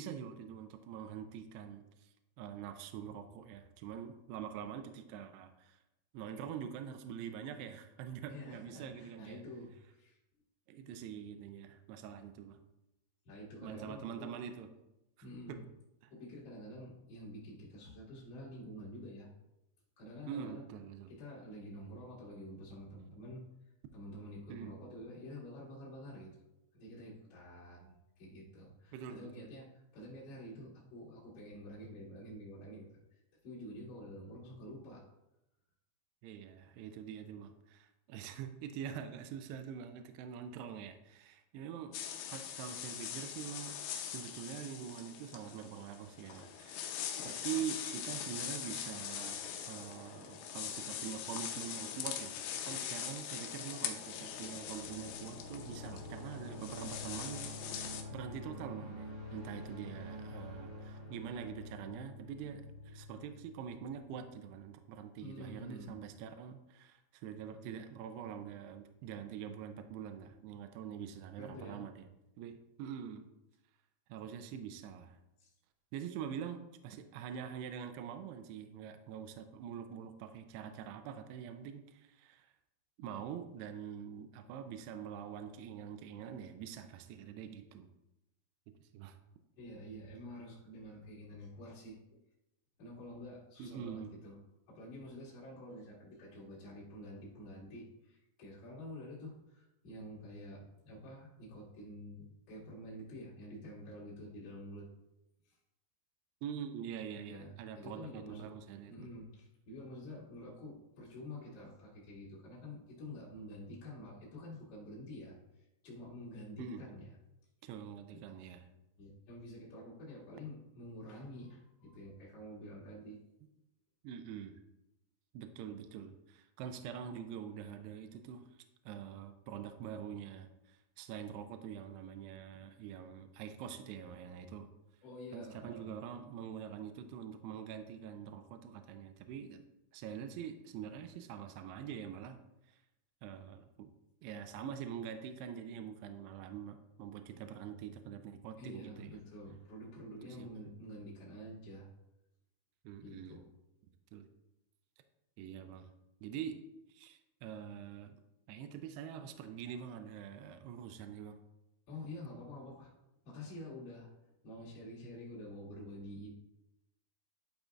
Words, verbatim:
bisa nih waktu itu untuk menghentikan uh, nafsu merokok ya. Cuman lama-kelamaan ketika nongkrong juga kan harus beli banyak ya, kan nggak ya, nggak bisa gitu kan. Nah, itu itu sih gitunya masalahnya tuh bang. Nah itu kan sama teman-teman itu. Hmm, aku pikir kadang-kadang yang bikin kita susah itu sebenarnya lingkungan juga ya. Kadang-kadang hmm, kita lagi nongkrong atau lagi ngumpul sama teman-teman, teman-teman ikut hmm. merokok tiba-tiba ya bakar bakar bakar gitu. Nanti kita ikutan kayak gitu. Betul. Padahal niatnya, padahal niatnya hari itu aku aku pengen ngurangin, pengen ngurangin, pengen ngurangin gitu. Tapi ujung-ujungnya kalau udah nongkrong suka lupa. Iya, itu dia tuh bang. Itu ya agak susah tuh bang ketika nongkrong ya. Ya memang kalau saya pikir sih bang, sebetulnya lingkungan itu sangat berpengaruh sih ya. Tapi kita sebenarnya bisa uh, kalau kita punya komitmen yang kuat ya. Kan sekarang saya pikir nih kalau kita punya komitmen yang kuat itu bisa lah. Karena ada beberapa teman berhenti total bang. Entah itu dia uh, gimana gitu caranya, tapi dia seperti itu sih komitmennya kuat gitu kan untuk berhenti gitu. Akhirnya dia sampai sekarang sudah tidak, tidak merokok lah, udah jalan tiga bulan empat bulan lah. Ini nggak tahu nih bisa sampai berapa lama deh. Tapi hmm, harusnya sih bisa lah. Dia sih cuma bilang pasti hanya hanya dengan kemauan sih, nggak nggak usah muluk-muluk pakai cara-cara apa, katanya yang penting mau dan apa bisa melawan keinginan-keinginan ya bisa pasti, kata dia gitu. Gitu sih bang. Iya iya emang harus dengan keinginan yang kuat sih. Karena kalau enggak susah hmm. banget gitu. Apalagi maksudnya sekarang kalau misalkan kita coba cari pengganti-pengganti, kayak sekarang kan udah ada tuh yang kayak apa nikotin kayak permen gitu ya, yang ditempel gitu di dalam mulut. Hmm iya iya iya ada produknya tuh bagus ya itu. Hmm. Juga maksudnya menurut aku percuma kita pakai kayak gitu karena kan itu nggak menggantikan mak, itu kan bukan berhenti ya, cuma menggantikan hmm. ya. Cuma menggantikan ya. Yang bisa kita lakukan ya paling mengurangi gitu yang kayak kamu bilang tadi. Mm-hmm. Betul betul. Kan sekarang juga udah ada itu tuh uh, produk barunya selain rokok tuh yang namanya yang IQOS itu ya, nah itu. Oh iya. Kan sekarang juga orang menggunakan itu tuh untuk menggantikan rokok tuh katanya. Tapi saya lihat sih sebenarnya sih sama-sama aja ya, malah uh, ya sama sih menggantikan, jadinya bukan malah membuat kita berhenti terhadap nikotin iya, gitu ya. Betul. Produk-produknya gitu menggantikan aja. Hmm, gitu. Betul. Iya bang. Jadi uh, kayaknya tapi saya harus pergi nih bang, ada urusan nih bang. Oh iya nggak apa-apa nggak apa-apa. Makasih ya udah mau sharing-sharing, udah mau berbagi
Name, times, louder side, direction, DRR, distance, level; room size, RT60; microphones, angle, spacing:
voice 1, 0.0-2.1 2.4-5.8 6.1-9.4 10.7-12.6 13.6-14.7 15.5-15.7 20.3-21.1 24.5-24.7 28.9-29.5 36.2-42.0 42.3-43.7 44.0-72.0 72.4-73.2 74.1-75.2 75.9-82.5 83.0-87.9 88.9-89.2 93.6-94.1 106.4-109.1 116.6-116.8 117.6-118.6 124.0-124.6 125.3-128.5 128.9-134.7 135.3-139.6 139.9-142.4 143.2-143.9 144.2-149.1 150.3-150.5 152.8-153.4 154.1-154.3 155.4-155.9 156.2-156.6 156.9-158.2 158.5-161.4, right 8 dB, 90° right, 8 dB, 2.4 m, -45 dB
voice 2, 8.3-10.2 13.2-14.3 15.2-15.6 16.1-19.3 20.0-20.7 21.1-23.4 23.9-26.3 26.7-35.0 65.2-65.9 71.4-71.8 75.4-75.5 89.6-92.2 92.8-94.4 94.7-104.9 105.4-105.6 107.2-108.5 108.9-117.1 119.0-123.2 135.0-135.9 148.6-151.9 153.0-153.4 161.9-162.9 163.2-164.1 164.4-166.3, left 1 dB, 45° left, -8 dB, 2.9 m, -48 dB
sound 1, 41.9-58.0, left 9 dB, 90° left, 3.2 m, -42 dB
sound 2, 54.3-65.0, left 1 dB, 45° right, 1.3 m, -48 dB
11.5 x 5.1 x 2.4 m, 0.90 s
omnidirectional pair, 5.4 m